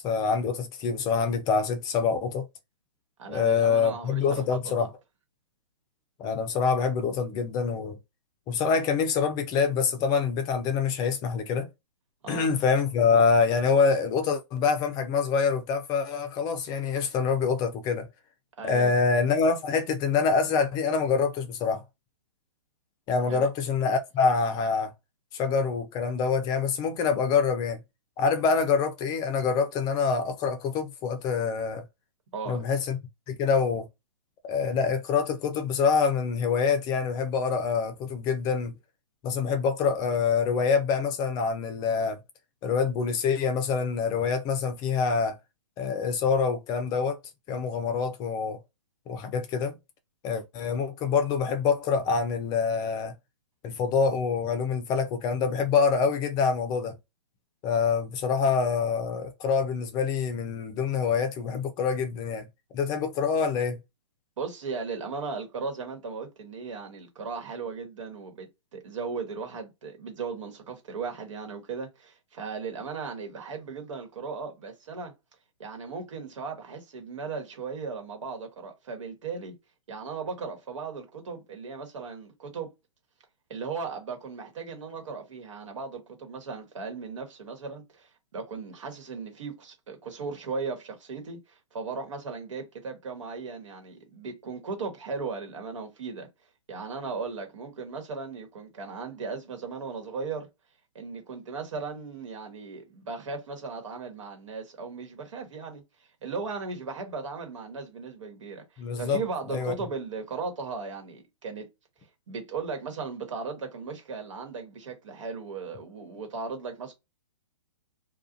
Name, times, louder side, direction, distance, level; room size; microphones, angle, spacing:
voice 1, 0.0-2.5 3.3-4.9 6.2-8.0 8.5-11.7 12.3-18.1 18.6-21.8 23.1-24.9 25.3-27.8 28.2-31.8 32.5-33.0 33.3-33.9 34.4-38.7 39.2-42.2 42.6-45.4 45.8-47.2 47.5-48.6 49.1-49.8 50.2-53.1 53.6-56.9 57.6-62.4 62.7-63.8 108.8-109.2 109.5-109.7, left 5 dB, 25° left, 0.5 m, -25 dB
voice 2, 3.2-4.9 12.2-12.5 18.6-18.9 23.2-23.5 32.3-32.6 64.4-75.1 75.6-79.6 79.9-82.7 83.5-96.3 96.7-100.5 100.9-105.8 106.2-111.7 112.3-116.9, right 4 dB, 65° right, 1.3 m, -37 dB
2.4 x 2.3 x 2.7 m
hypercardioid pair, 140°, 17 cm